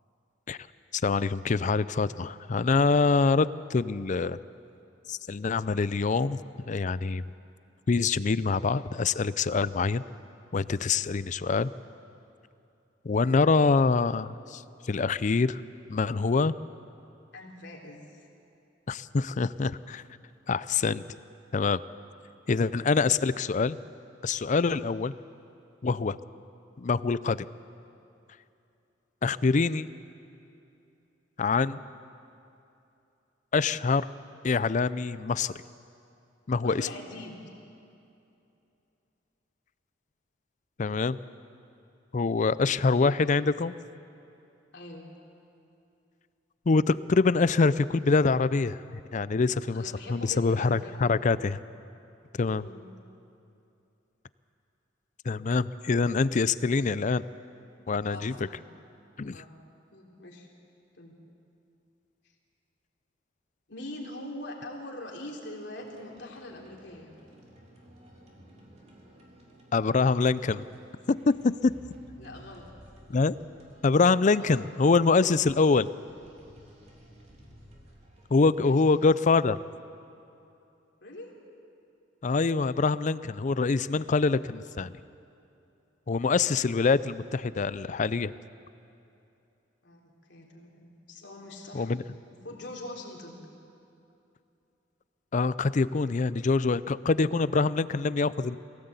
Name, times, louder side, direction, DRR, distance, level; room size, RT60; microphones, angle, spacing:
voice 1, 0.9-4.4 5.1-6.4 6.7-7.2 7.9-10.0 10.5-11.7 13.0-15.6 15.9-16.5 18.9-20.0 20.5-21.0 21.5-21.8 22.5-23.8 24.2-25.1 25.8-26.2 26.8-27.4 29.2-29.9 31.4-31.8 33.5-34.1 34.4-35.5 36.5-36.9 40.8-41.2 42.1-43.7 46.7-48.8 49.1-49.8 50.1-51.6 52.4-52.6 55.2-57.2 57.9-58.3 59.2-59.4 69.7-70.6 71.1-71.7 73.1-73.3 73.8-75.9 78.3-79.6 82.2-84.9 86.1-88.3 91.7-92.0 95.3-98.6, left 4 dB, 40° left, 16 dB, 0.4 m, -25 dB
voice 2, 17.3-18.3 36.6-37.4 44.7-45.1 49.7-51.0 52.5-52.9 58.1-58.7 59.3-59.6 59.9-60.5 60.9-61.2 63.7-67.1 72.2-72.7 74.4-74.6 78.6-79.0 81.0-81.4 89.8-91.9 92.3-93.4, left 1 dB, 65° left, -1 dB, 3.4 m, -43 dB
sound 1, 65.8-78.9, equal, 35° right, 3.5 m, -55 dB
22.0 x 17.0 x 8.2 m, 2.7 s
head